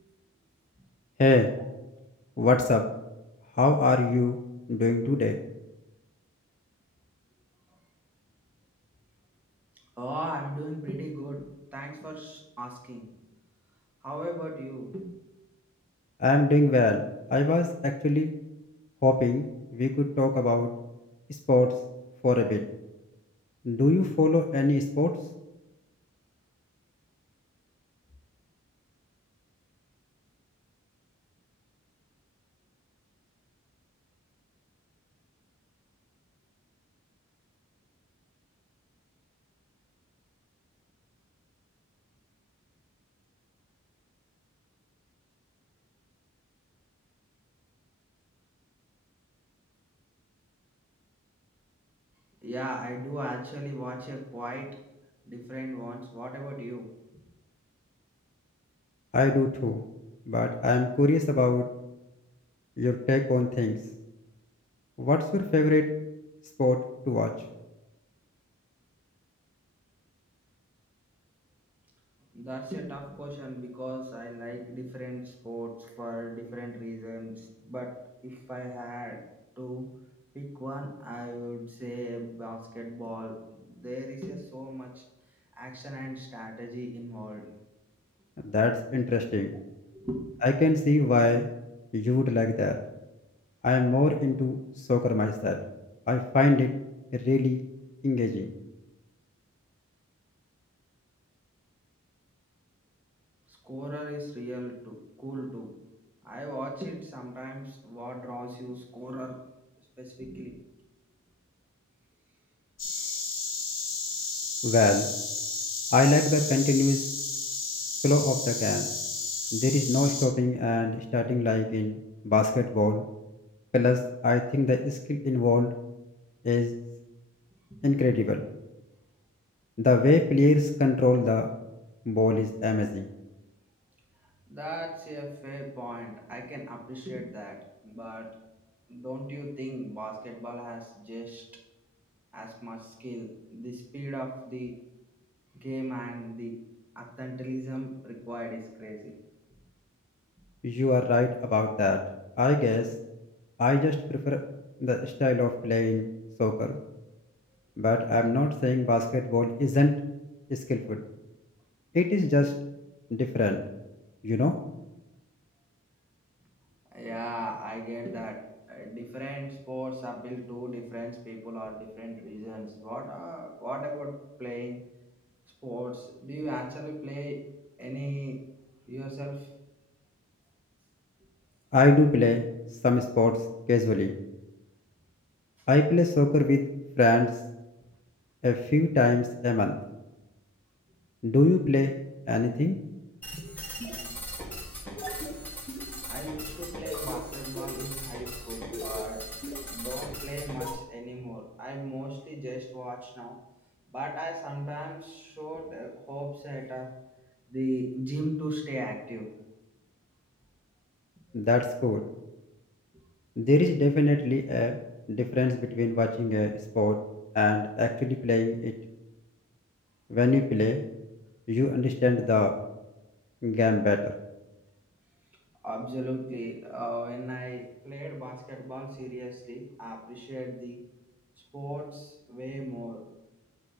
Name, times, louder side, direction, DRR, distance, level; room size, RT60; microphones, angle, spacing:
voice 1, 2.4-2.8 3.6-4.4 4.7-5.4 16.2-17.0 17.3-18.3 19.0-19.5 19.7-20.7 21.3-21.7 22.2-22.6 23.6-25.1 59.1-59.8 60.3-61.6 62.8-63.8 65.0-65.8 66.6-66.8 67.1-67.3 88.4-89.5 90.4-91.4 91.9-92.8 93.6-94.6 94.9-95.6 96.1-96.7 97.1-97.6 98.0-98.5 114.6-115.1 115.9-117.0 118.0-118.8 119.5-122.0 122.2-123.0 123.7-125.7 126.4-126.7 127.8-128.4 129.8-131.5 132.1-133.1 150.6-152.0 152.4-152.9 153.6-154.4 154.8-156.1 156.4-156.8 157.8-159.9 160.5-161.0 161.9-162.5 163.1-163.6 164.2-164.5 181.7-182.4 182.8-183.3 183.7-184.1 185.7-186.6 187.0-187.3 188.4-189.8 191.2-191.9 192.3-192.8 211.3-212.0 213.4-214.8 215.1-217.0 217.3-218.7 220.1-220.8 221.5-222.5 223.4-224.1, left 2 dB, 35° left, 6 dB, 0.4 m, -24 dB
voice 2, 10.0-13.1 14.0-15.1 52.4-54.7 55.2-56.9 72.3-77.9 78.2-79.2 79.6-79.8 80.3-85.0 85.6-87.4 89.5-89.6 89.9-90.3 103.5-105.7 106.2-109.4 110.0-110.5 112.9-113.1 127.7-127.9 134.5-137.6 137.8-138.3 138.9-141.4 142.3-144.7 145.5-146.6 147.0-149.1 166.9-174.1 174.4-174.8 175.6-177.4 177.8-178.4 178.9-179.5 196.1-199.2 199.6-203.4 203.9-206.9 207.5-209.3 225.6-230.8 231.5-233.1, equal, 10° right, -1 dB, 1.4 m, -37 dB
Insect, 112.8-120.3, left 4 dB, 65° left, 1.4 m, -33 dB
sound 1, 193.2-200.7, equal, 5° left, 1.3 m, -38 dB
8.1 x 4.8 x 5.7 m, 0.97 s
head